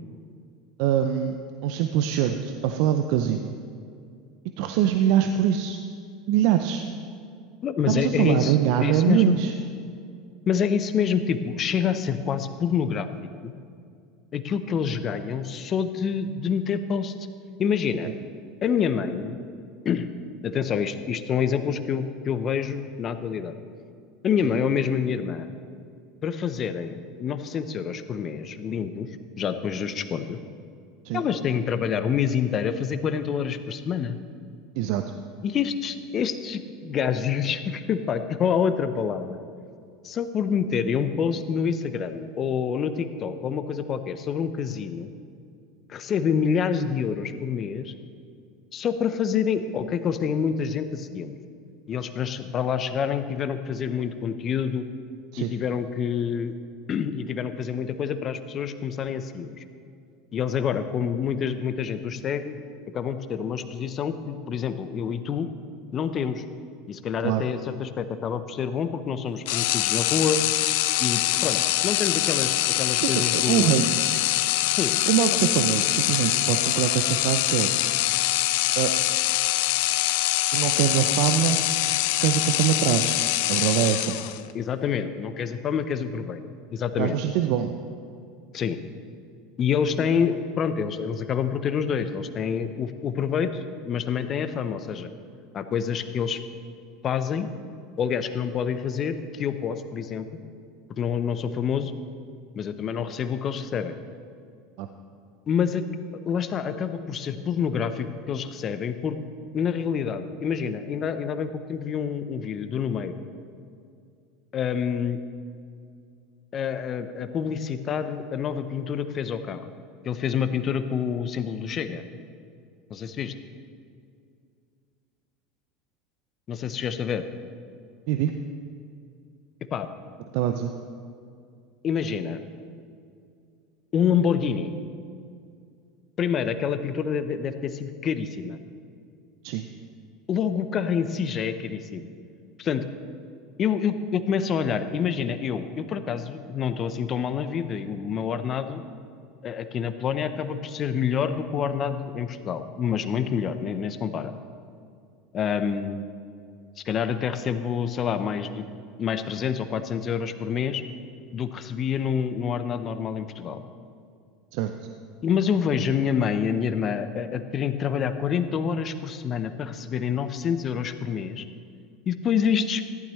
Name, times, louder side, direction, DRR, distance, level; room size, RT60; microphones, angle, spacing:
voice 1, 0.8-1.4 1.6-3.6 4.6-5.8 6.3-6.9 7.9-9.5 18.0-18.1 31.0-31.2 34.8-35.0 55.3-55.5 67.2-67.5 73.0-74.1 75.1-77.7 78.8-78.9 80.5-81.6 82.2-83.2 83.5-84.1 87.0-87.7 104.8-104.9 128.1-128.3 130.3-130.7 139.4-139.7 164.5-164.7, right 10 dB, 65° right, 7 dB, 0.5 m, -23 dB
voice 2, 7.6-9.4 10.5-13.1 13.4-13.5 14.3-17.1 17.6-18.1 18.6-19.4 19.8-20.1 20.4-23.6 24.2-25.5 26.2-29.1 29.4-30.4 31.1-34.2 35.4-39.4 40.0-45.1 45.9-47.9 48.7-51.4 51.9-54.9 55.4-56.5 56.9-59.6 60.3-62.5 62.9-65.5 65.9-66.4 66.9-70.4 71.0-73.7 74.7-75.0 84.5-86.4 86.7-87.2 88.5-88.8 89.6-95.1 95.5-96.4 97.0-97.5 98.0-100.3 101.0-101.9 102.6-104.0 105.5-105.8 106.3-109.2 109.5-113.2 114.5-115.2 116.5-119.6 120.0-122.0 122.9-123.3 126.5-127.2 129.7-129.9 131.8-132.4 133.9-134.7 136.2-138.6 140.3-142.1 142.6-142.8 143.6-148.8 149.4-154.3 155.3-156.0 156.8-158.6 159.0-160.8 161.3-163.6 165.2-171.5 172.1-172.8, left 7 dB, 40° left, 10 dB, 0.8 m, -27 dB
sound 1, 69.5-84.5, left 17 dB, 70° left, 0.4 m, -24 dB
14.5 x 12.0 x 3.2 m, 2.3 s
hypercardioid pair, 85°, 0 cm